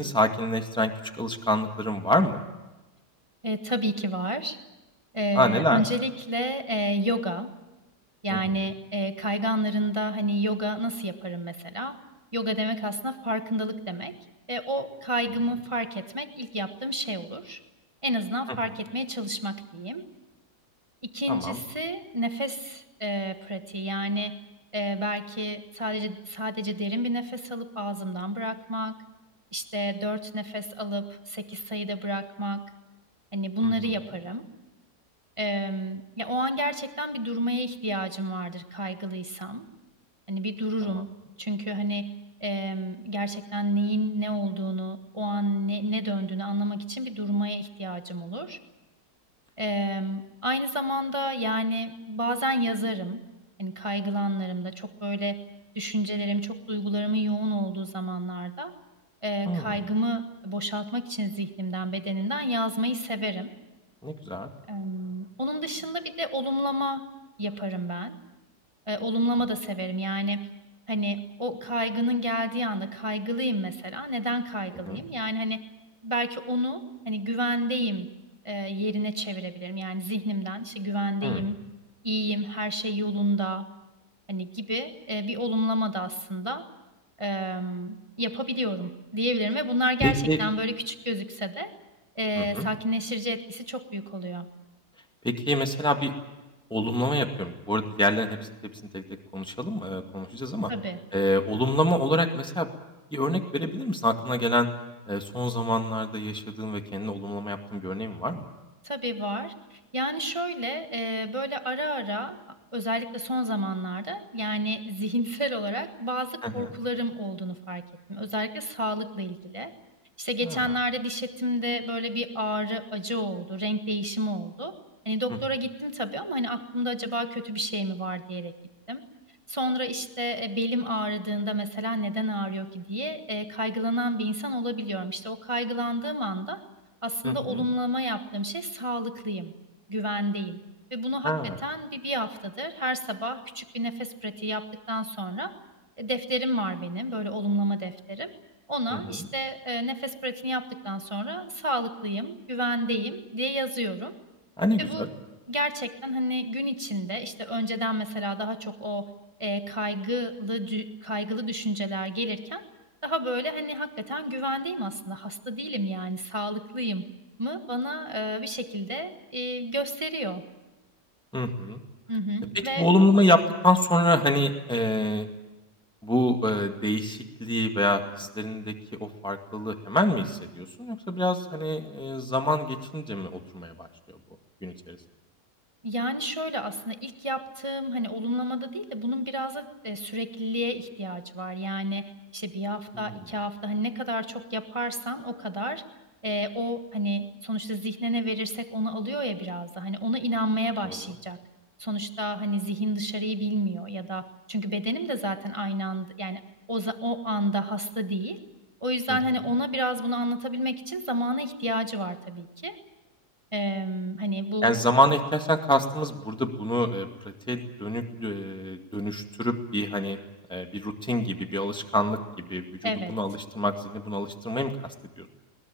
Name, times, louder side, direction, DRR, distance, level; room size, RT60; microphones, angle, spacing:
voice 1, 0.0-2.4 5.3-5.8 8.3-8.4 18.5-18.6 21.3-21.6 33.6-33.7 40.9-41.0 59.5-59.7 64.0-64.5 74.9-75.0 81.2-81.4 90.0-90.4 92.4-92.7 95.2-96.1 96.7-98.4 98.9-99.0 99.3-100.7 101.1-102.7 103.1-104.7 105.1-108.5 116.4-116.7 120.4-120.7 125.3-125.4 137.2-137.6 141.2-141.6 148.9-149.3 154.6-155.1 171.3-171.8 172.5-175.3 176.0-178.7 179.0-183.9 184.6-185.0 192.9-193.2 200.8-200.9 209.1-209.2 214.6-220.2 220.5-224.7 225.2-225.3, left 1 dB, 5° left, 5 dB, 2.0 m, -26 dB
voice 2, 3.4-4.6 5.1-7.5 8.2-12.0 12.3-14.1 14.5-17.6 18.0-20.0 21.1-24.3 24.7-28.9 29.5-32.6 33.3-34.4 35.4-39.6 40.3-41.1 41.4-42.1 42.4-48.6 49.6-53.2 53.6-55.4 55.7-58.7 59.2-63.5 64.7-67.0 67.4-68.2 68.9-70.5 70.9-75.6 76.0-78.1 78.4-81.6 82.0-83.7 84.3-86.6 87.2-91.7 92.1-94.5 100.7-101.0 108.8-112.4 112.7-117.8 118.1-119.7 120.2-124.7 125.0-128.5 128.9-129.0 129.5-136.6 137.0-139.5 139.9-140.6 140.9-145.5 146.0-148.3 148.7-154.1 154.8-155.1 155.5-159.1 159.4-162.6 163.0-167.1 167.4-170.4 172.1-172.9 185.8-195.8 196.2-201.4 201.8-206.4 206.7-208.4 208.8-212.8 213.5-214.7 222.8-223.1, equal, 20° right, 7 dB, 1.4 m, -30 dB
21.5 x 21.0 x 8.8 m, 1.1 s
omnidirectional pair, 1.8 m